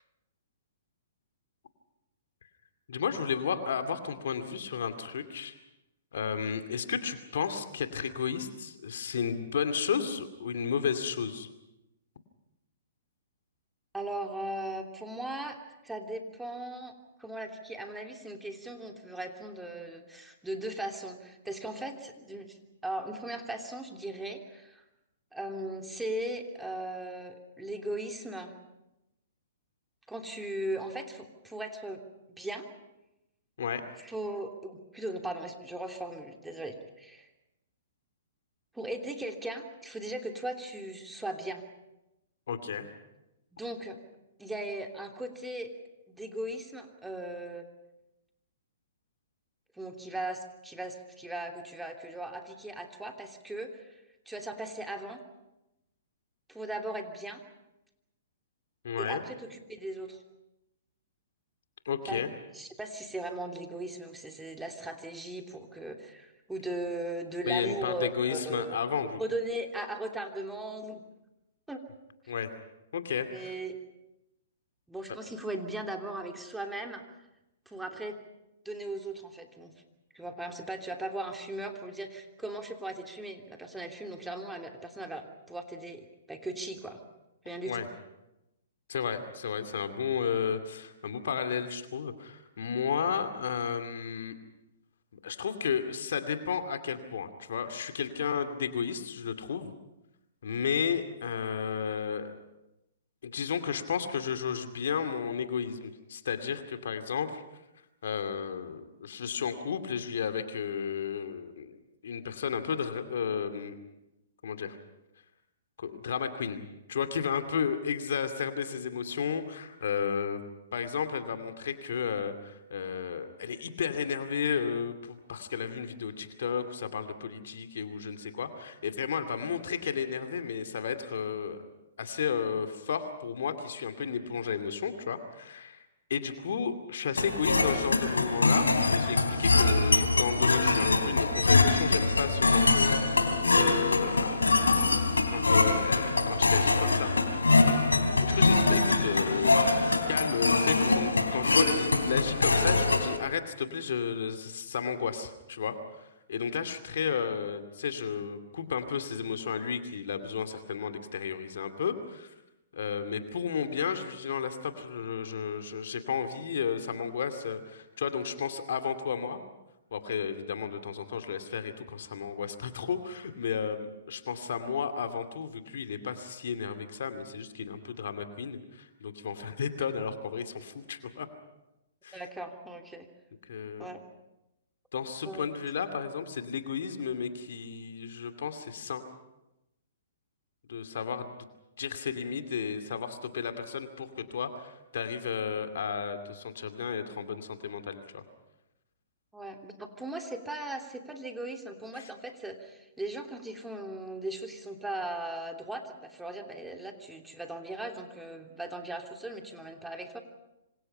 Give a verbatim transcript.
Dis-moi, je voulais voir, avoir ton point de vue sur un truc. Euh, est-ce que tu penses qu'être égoïste, c'est une bonne chose ou une mauvaise chose? Alors, euh, pour moi, ça dépend comment l'appliquer. À mon avis, c'est une question qu'on peut répondre de, de deux façons. Parce qu'en fait, d'une- alors, une première façon, je dirais, euh, c'est euh, l'égoïsme. Quand tu, en fait, faut- pour être bien, Ouais, faut, plutôt, non, pardon, je reformule, désolée. Pour aider quelqu'un, il faut déjà que toi, tu sois bien. ok. Donc, il y a un côté d'égoïsme euh, bon, qui va, qui va, qui va, que tu vas, que tu dois appliquer à toi parce que tu vas te faire passer avant pour d'abord être bien et Ouais, après t'occuper des autres. ok. Enfin, je sais pas si c'est vraiment de l'égoïsme ou si c'est de la stratégie pour que, ou de, de Mais il y a une part l'amour d'égoïsme euh, avant, du coup. redonné à, à retardement. Ouais, ok. Mais bon, je pense qu'il faut être bien d'abord avec soi-même pour après donner aux autres, en fait. Donc, tu vois, par exemple, c'est pas, tu vas pas voir un fumeur pour lui dire comment je fais pour arrêter de fumer. La personne, elle fume, donc clairement, la, la personne, elle va pouvoir t'aider, bah, que chi, quoi. Rien du tout. Ouais, c'est vrai, c'est vrai, c'est un bon, euh, un bon parallèle, je trouve. Moi, euh, je trouve que ça dépend à quel point. Tu vois, je suis quelqu'un d'égoïste, je le trouve, mais euh, disons que je pense que je jauge bien mon égoïsme. C'est-à-dire que, par exemple, euh, je suis en couple et je vis avec euh, une personne un peu de, euh, comment dire, co- drama queen. Tu vois, qui va un peu exacerber ses émotions. Euh, par exemple, elle va montrer que euh, euh, elle est hyper énervée euh, pour- parce qu'elle a vu une vidéo TikTok où ça parle de politique et où je ne sais quoi. Et vraiment, elle va montrer qu'elle est énervée, mais ça va être euh, assez euh, fort pour moi qui suis un peu une éponge à émotions, tu vois. Et du coup, je suis assez égoïste dans ce genre de moments-là. Et je lui ai expliqué que, étant donné que je suis un peu une éponge à émotions, j'aime pas ce genre de euh, quand euh, quand je réagis comme ça. Du coup, j'ai dit, bah écoute, euh, calme, tu sais, quand, quand je vois qu'il agit comme ça, je lui dis, arrête, s'il te plaît, je, ça m'angoisse, tu vois. Et donc là, je suis très, euh, tu sais, je coupe un peu ses émotions à lui, qu'il a besoin certainement d'extérioriser un peu. Euh, mais pour mon bien, je lui dis, non, là, stop, je, je, je- j'ai pas envie, euh, ça m'angoisse, euh, tu vois, donc je pense avant tout à moi. Bon, après, évidemment, de temps en temps, je le laisse faire et tout quand ça m'angoisse pas trop. Mais euh, je pense à moi avant tout, vu que lui, il est pas si énervé que ça, mais c'est juste qu'il est un peu drama queen. Donc, il va en faire des tonnes, alors qu'en vrai, il s'en fout, tu vois. D'accord, ok. Donc, euh, Ouais. dans ce point de vue-là, par exemple, c'est de l'égoïsme, mais qui, je pense, c'est sain de savoir d- dire ses limites et savoir stopper la personne pour que toi, tu arrives à te sentir bien et être en bonne santé mentale, tu vois. Ouais. Bah, pour moi, c'est pas, c'est pas de l'égoïsme. Pour moi, c'est en fait, euh, les gens, quand ils font des choses qui sont pas droites, bah, faut leur dire, bah, là, tu, tu vas dans le virage, donc, euh, va dans le virage tout seul, mais tu m'emmènes pas avec toi.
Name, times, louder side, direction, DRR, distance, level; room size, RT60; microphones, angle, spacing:
voice 1, 2.9-5.5 6.1-11.5 33.6-33.9 42.5-42.9 58.8-59.2 61.8-62.3 67.5-69.2 72.3-72.5 72.9-73.6 87.6-87.9 88.9-94.4 95.2-99.7 100.4-102.4 103.2-107.4 108.0-111.8 112.0-113.8 114.4-114.8 115.8-120.4 120.7-131.6 132.0-135.8 136.1-144.4 145.3-147.1 148.2-162.3 162.7-169.4 169.9-181.3 182.0-182.2 183.4-183.9 184.9-189.0 190.7-191.5 191.8-198.2 202.0-202.1, left 7 dB, 65° left, 8 dB, 2.5 m, -33 dB
voice 2, 13.9-15.6 15.8-16.9 17.2-22.6 22.8-24.8 25.3-28.5 30.1-32.0 32.4-32.6 34.0-37.3 38.7-41.6 43.5-44.0 44.4-45.7 46.1-47.7 49.8-55.2 56.5-57.4 59.0-60.2 62.1-62.2 62.5-68.8 69.2-71.0 71.7-71.8 73.3-73.8 74.9-77.0 77.7-78.2 78.6-79.7 80.1-87.0 87.4-87.9 148.3-148.4 182.1-183.1 183.8-184.0 185.2-185.5 199.3-210.2, right 1 dB, 5° right, 3 dB, 3.1 m, -38 dB
sound 1, 137.2-153.2, left 3 dB, 90° left, 3.3 m, -24 dB
26.5 x 26.5 x 5.6 m, 0.92 s
hypercardioid pair, 125°, 0 cm